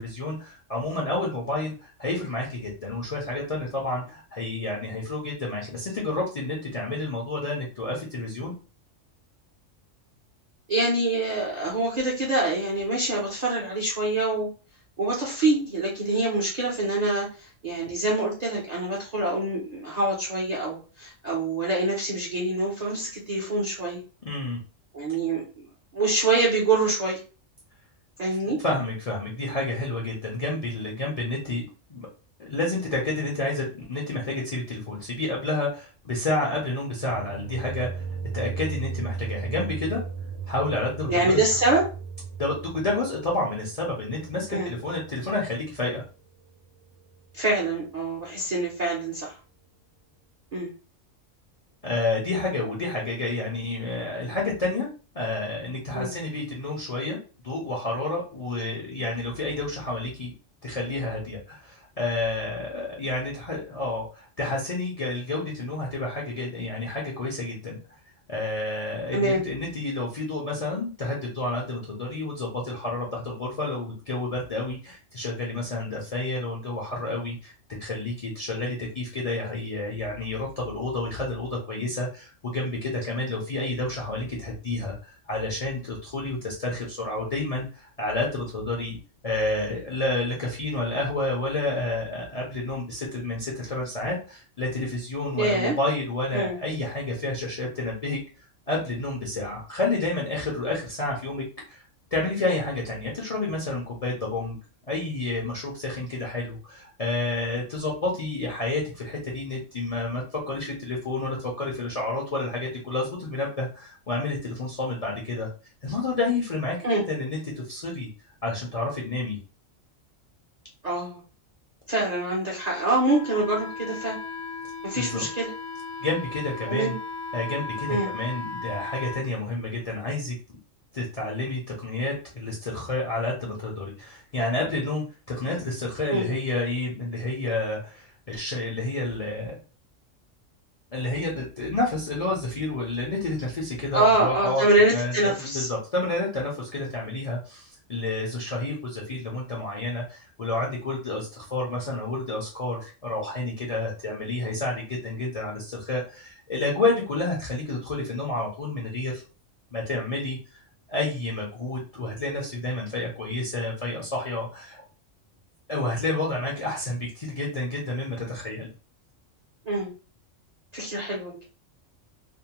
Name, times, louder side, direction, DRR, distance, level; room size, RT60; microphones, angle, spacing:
voice 1, 0.0-8.5 24.2-24.6 28.5-31.6 31.9-32.1 32.4-38.0 38.3-40.0 40.5-41.4 42.4-46.0 51.8-54.9 55.1-57.2 57.4-60.3 60.6-67.8 68.3-89.0 89.2-98.2 98.7-101.8 102.1-104.6 104.9-115.5 115.8-117.4 117.7-118.1 118.4-119.4 124.9-125.3 126.0-127.0 127.3-130.3 130.9-139.6 140.9-144.6 144.9-159.2 159.7-160.4 160.9-164.8 165.7-168.7, left 2 dB, 45° left, -3 dB, 0.4 m, -30 dB
voice 2, 10.7-14.5 15.0-24.0 24.9-25.7 25.9-27.2 28.2-28.6 41.1-41.8 44.5-44.7 47.3-49.3 50.5-50.7 55.9-56.1 69.1-69.4 95.4-95.8 96.3-96.6 116.8-117.0 120.8-121.2 121.9-124.2 124.8-125.5 126.7-126.9 127.9-128.1 136.1-136.3 143.9-145.7 169.7-169.9 170.7-171.4, right 2 dB, 45° right, -3 dB, 0.5 m, -25 dB
sound 1, 37.0-45.8, right 5 dB, 80° right, 0.9 m, -36 dB
Wind instrument woodwind instrument, 123.1-129.3, left 4 dB, 85° left, 1.0 m, -36 dB
2.6 x 2.0 x 2.8 m, 0.36 s
omnidirectional pair, 1.3 m